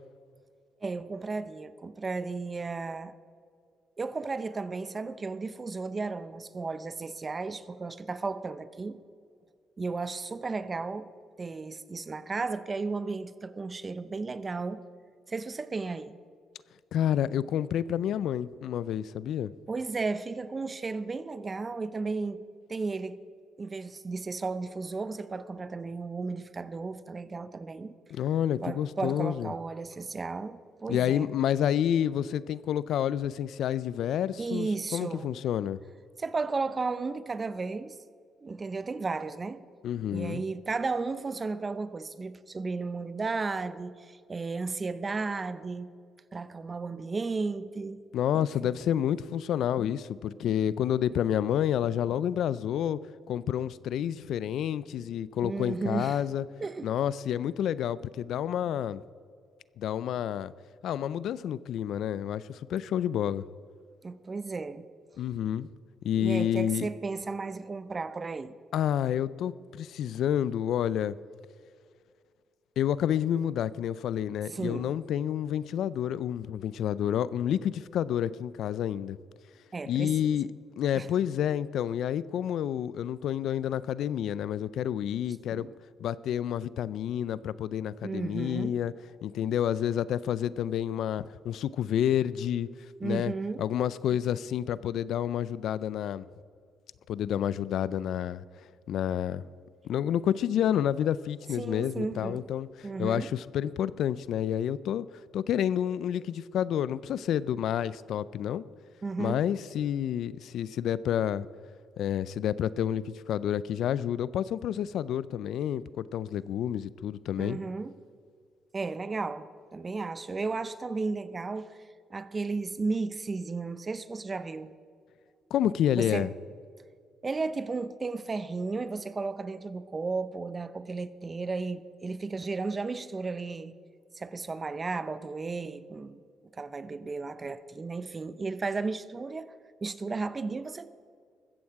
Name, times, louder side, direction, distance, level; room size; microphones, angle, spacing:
voice 1, 0.8-3.1 4.0-9.0 9.8-11.1 11.4-14.8 15.3-16.1 19.7-22.4 22.7-23.2 23.6-27.9 28.6-31.3 34.4-35.3 36.2-38.0 38.4-39.6 40.1-45.9 46.3-48.0 48.3-48.7 55.4-56.2 56.6-56.9 64.0-64.9 66.1-68.5 74.5-74.9 79.7-80.4 81.0-81.1 85.5-85.7 88.0-88.7 93.0-93.6 101.6-102.4 102.8-103.3 109.0-109.4 117.4-117.9 118.7-121.7 122.1-124.7 125.9-126.3 127.2-133.8 134.1-136.2 136.6-139.5 139.8-140.9, right 4 dB, 30° right, 0.7 m, -34 dB
voice 2, 16.9-19.5 28.1-29.5 30.9-35.8 39.8-40.4 48.1-53.0 53.3-56.4 56.8-59.0 59.8-60.5 60.8-63.4 65.2-65.7 66.0-66.9 68.7-71.1 72.8-79.2 79.9-80.5 80.8-85.7 86.0-88.9 89.2-92.7 93.0-93.3 93.6-96.2 97.1-98.4 98.9-99.5 99.8-105.1 105.3-108.6 109.2-111.5 112.0-117.6 125.5-126.3, left 10 dB, 75° left, 0.4 m, -29 dB
15.0 x 13.5 x 4.7 m
cardioid pair, 90°, 0 cm